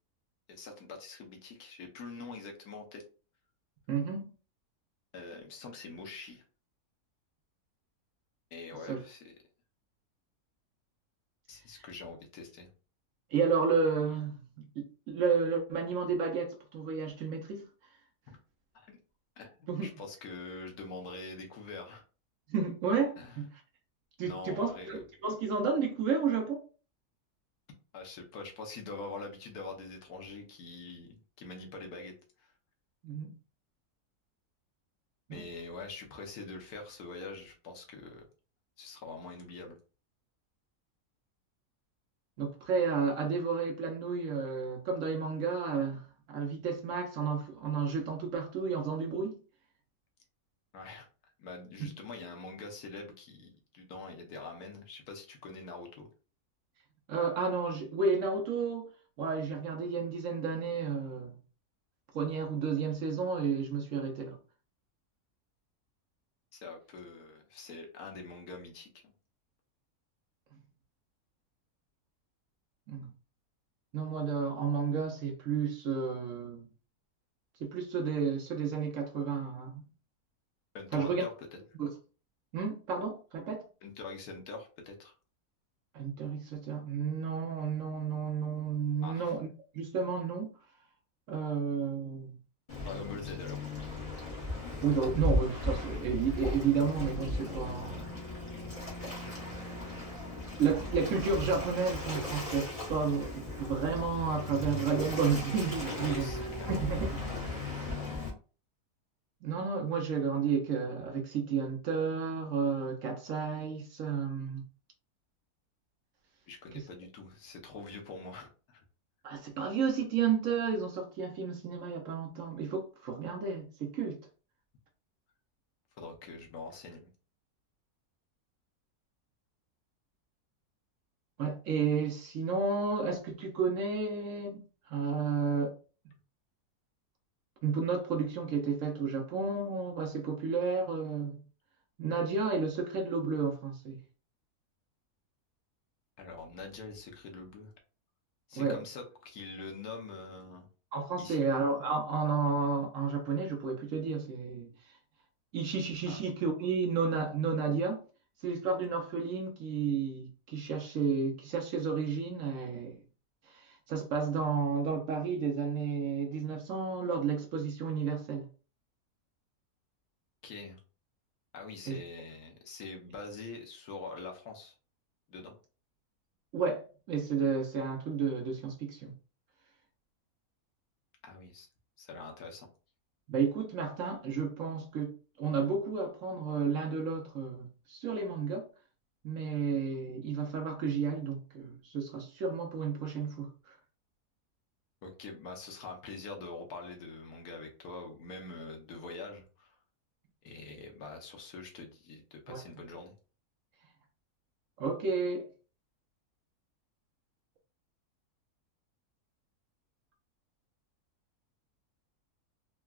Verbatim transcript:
Il y a certaines pâtisseries mythiques, j'ai plus le nom exactement en tête. Mhm. Euh, il me semble que c'est Mochi. Et ouais, Ça- c'est c'est ce que j'ai envie de tester. Et alors, le, le, le maniement des baguettes pour ton voyage, tu le maîtrises? Je pense que je demanderai des couverts. Ouais? Tu, tu Non, en penses, vrai, euh, tu penses qu'ils en donnent des couverts au Japon? ah, je sais pas, je pense qu'ils doivent avoir l'habitude d'avoir des étrangers qui qui manient pas les baguettes. Mhm. Mais ouais, je suis pressé de le faire, ce voyage. Je pense que ce sera vraiment inoubliable. Donc prêt à, à dévorer plein de nouilles euh, comme dans les mangas, euh, à vitesse max, en en, en en jetant tout partout et en faisant du bruit? Ouais. Bah, justement, il y a un manga célèbre qui, dedans, il y a des ramen. Je sais pas si tu connais Naruto. Euh, ah non, j'ai- oui, Naruto, ouais, j'ai regardé il y a une dizaine d'années, euh, première ou deuxième saison, et je me suis arrêté là. C'est un peu, c'est un des mangas mythiques. Mhm. Non, moi, de- en manga, c'est plus, euh, c'est plus ceux des, ceux des années quatre-vingts, hein. Hunter Enfin, je x regarde. Hunter, peut-être. Hmm, pardon, répète. Hunter x Hunter, peut-être. Hunter x Hunter. Non, non, non, non, Ah, non. Justement, non. Euh, Dragon Ball Z alors. Oui, non, non, oui, ça c'est évi- é- évidemment, mais bon, c'est pas. La, la culture japonaise ne se transfère pas vraiment à travers Dragon Ball Z, disons. Non, non, moi j'ai grandi avec, euh, avec City Hunter, euh, Cat's Eyes, euh, Je connais pas qu'est-ce- du tout. C'est trop vieux pour moi. ah, c'est pas vieux City Hunter, ils ont sorti un film au cinéma il y a pas longtemps. Mais il faut, faut regarder, c'est culte. Faudra que je me renseigne. Ouais. Et sinon, est-ce que tu connais euh, une autre production qui a été faite au Japon, assez populaire, euh, Nadia et le secret de l'eau bleue en français? Alors, Nadia et le secret de l'eau bleue. C'est comme Ouais, ça qu'ils le nomment euh, en français. ici? Alors, en, en, en japonais, je pourrais plus te dire. C'est Ah, Ishishishi Kyori no, Na- no Nadia. C'est l'histoire d'une orpheline qui, qui cherche ses, qui cherche ses origines. Et ça se passe dans, dans le Paris des années mille neuf cents lors de l'exposition universelle. ok. Ah oui, Et c'est c'est basé sur la France dedans. ouais, et c'est de- c'est un truc de, de science-fiction. Ah oui, c- ça a l'air intéressant. Bah écoute, Martin, je pense que on a beaucoup à apprendre euh, l'un de l'autre euh, sur les mangas, mais il va falloir que j'y aille, donc euh, ce sera sûrement pour une prochaine fois. Ok, bah ce sera un plaisir de reparler de manga avec toi ou même euh, de voyage. Et bah sur ce, je te dis de passer une Ouais. bonne journée. Ok,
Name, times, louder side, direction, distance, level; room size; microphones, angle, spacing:
voice 1, 0.5-3.0 5.1-6.4 8.5-9.3 11.5-12.7 18.3-18.4 18.7-19.0 19.4-19.6 19.8-22.0 23.2-23.4 24.2-25.0 27.9-32.1 32.4-32.5 35.3-38.2 38.8-39.8 50.7-51.1 51.4-56.1 66.5-69.1 80.7-81.3 83.8-85.1 89.0-89.3 92.8-93.7 106.0-106.7 116.5-118.8 126.0-127.1 146.2-147.7 148.5-150.7 151.2-151.4 156.1-156.2 170.4-170.8 171.5-174.7 175.3-175.5 181.2-181.7 182.0-182.7 195.0-199.7 200.4-203.1, left 3 dB, 75° left, 1.3 m, -44 dB
voice 2, 3.9-4.3 8.9-9.0 13.3-17.7 19.7-19.9 22.5-23.5 24.2-26.6 33.0-33.3 35.3-35.4 42.4-46.0 46.3-49.4 51.8-51.9 57.1-58.9 59.2-61.3 62.1-64.4 72.9-73.1 73.9-76.7 77.6-79.8 80.9-81.2 81.8-81.9 82.5-83.6 85.9-89.5 89.7-90.5 91.3-92.4 94.8-98.1 100.6-107.2 109.4-114.6 116.7-116.8 119.2-124.2 131.4-134.6 134.9-135.7 137.6-141.4 142.0-144.0 148.5-148.8 150.9-154.7 155.5-158.0 158.4-163.0 163.5-168.5 171.9-172.0 176.5-179.1 183.3-185.1 185.4-188.7 189.2-193.7 202.5-202.6 204.8-205.5, right 5 dB, 65° right, 1.0 m, -32 dB
Waves surf, 92.7-108.3, left 2 dB, 25° left, 1.0 m, -37 dB
3.8 x 2.2 x 2.3 m
omnidirectional pair, 1.6 m